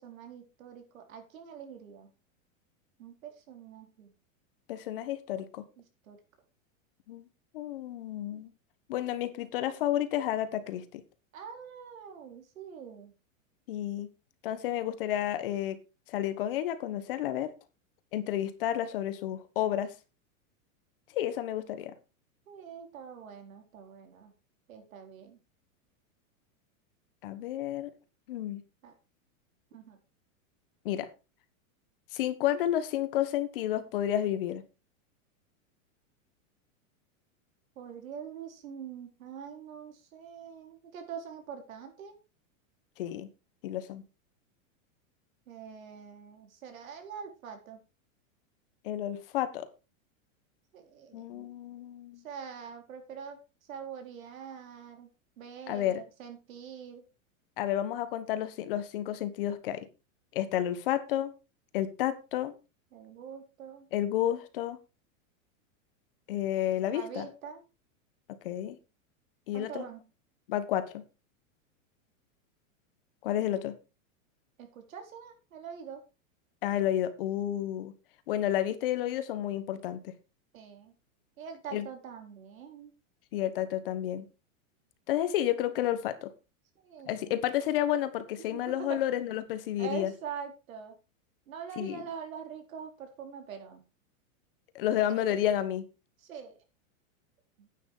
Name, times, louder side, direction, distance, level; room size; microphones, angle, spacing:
voice 1, 0.0-2.1 3.0-4.1 6.1-6.2 11.3-13.1 22.5-24.3 24.7-25.4 28.8-28.9 29.7-30.0 37.8-42.1 45.5-47.8 50.7-51.5 52.2-53.4 53.7-55.1 55.4-57.0 62.9-63.9 66.9-67.6 69.5-70.1 74.6-76.0 80.5-80.9 81.4-82.9 86.8-87.3 88.4-89.0 89.8-90.9 91.5-93.8 95.1-95.4 96.2-96.6 97.6-97.7, right 7 dB, 75° right, 4.4 m, -44 dB
voice 2, 4.7-5.6 7.1-7.3 7.5-8.5 8.9-11.0 13.7-14.1 14.4-15.8 16.1-17.5 18.1-19.9 21.1-21.9 27.2-27.9 28.3-28.6 30.8-31.1 32.1-34.6 43.0-43.3 43.6-44.0 48.8-49.7 51.1-52.2 55.7-56.0 57.6-59.8 60.3-61.3 61.7-62.5 63.9-64.8 66.3-67.3 68.4-68.8 69.5-69.8 70.5-71.0 73.2-73.7 76.6-77.9 78.3-80.1 81.7-81.9 83.3-84.2 85.1-86.3 87.1-90.1 91.8-92.0 94.7-95.8, left 12 dB, 40° left, 1.4 m, -31 dB
11.0 x 9.3 x 4.9 m
supercardioid pair, 180°, 41 cm